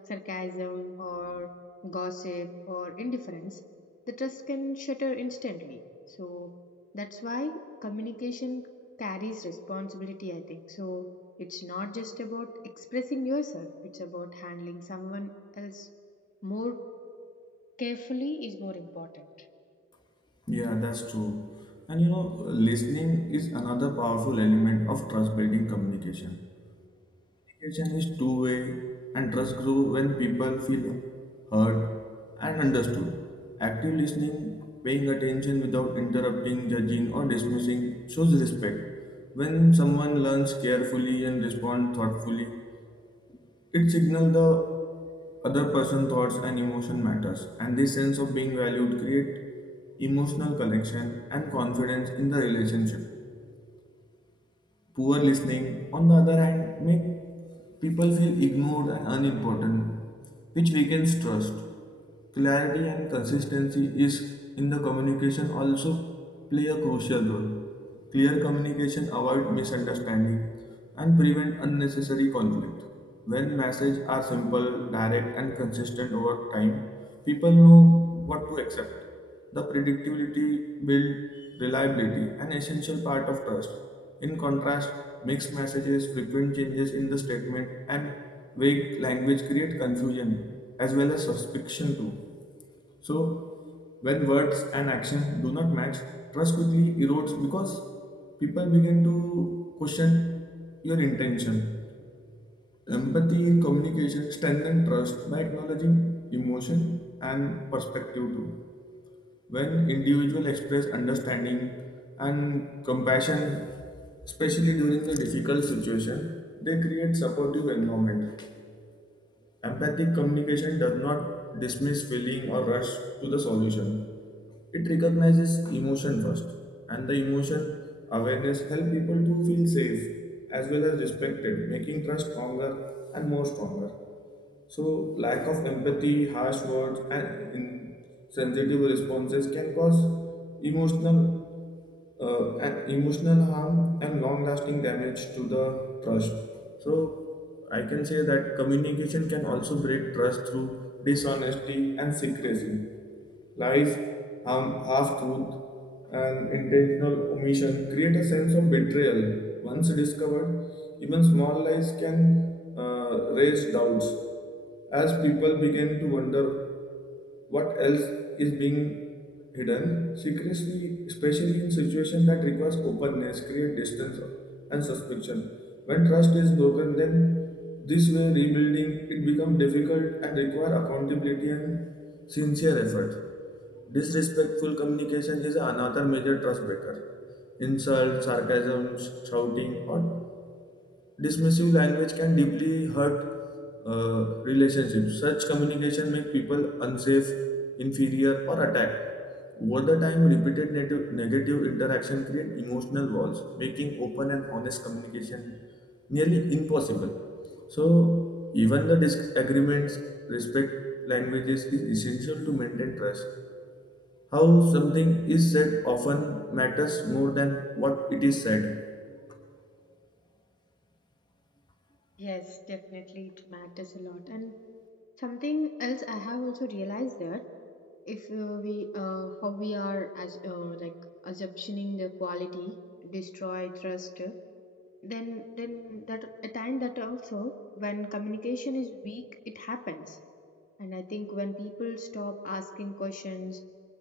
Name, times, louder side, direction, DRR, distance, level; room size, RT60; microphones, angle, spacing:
voice 1, 0.1-1.5 1.8-3.6 4.1-5.8 6.1-6.5 6.9-8.7 9.0-11.0 11.4-12.5 12.8-15.9 16.4-16.8 17.8-19.2 222.2-224.5 225.2-227.4 228.1-230.9 231.2-232.8 233.0-234.4 235.0-240.2 240.8-243.6, left 2 dB, 40° left, 8 dB, 1.5 m, -35 dB
voice 2, 20.5-21.5 21.9-26.4 27.6-28.8 29.1-31.0 31.5-32.0 32.4-33.2 33.6-38.9 39.3-42.6 43.7-44.8 45.4-49.4 50.0-53.1 55.0-57.3 57.8-60.1 60.5-61.7 62.3-64.3 64.6-66.1 66.5-67.7 68.1-70.6 70.9-72.8 73.3-76.9 77.3-78.9 79.5-83.8 84.2-85.0 85.2-88.2 88.6-90.5 90.8-92.2 93.0-93.5 94.0-96.1 96.3-97.9 98.4-100.5 100.8-101.8 102.9-108.6 109.5-111.8 112.2-113.7 114.3-118.5 119.6-124.1 124.7-126.5 126.9-127.8 128.1-130.2 130.5-133.9 134.8-137.9 138.3-141.4 142.2-146.5 146.8-147.2 147.6-152.9 153.6-154.0 154.4-155.6 156.1-160.7 161.0-164.2 164.9-166.7 167.5-169.0 169.5-174.4 174.7-175.5 175.9-181.9 182.3-183.2 183.9-187.0 187.6-190.2 191.2-193.3 193.8-197.4 197.8-199.0 199.6-205.6 206.1-207.2 207.7-210.0 210.3-213.3 214.3-218.8, equal, 20° left, 6 dB, 1.2 m, -26 dB
27.0 x 23.5 x 8.8 m, 2.5 s
head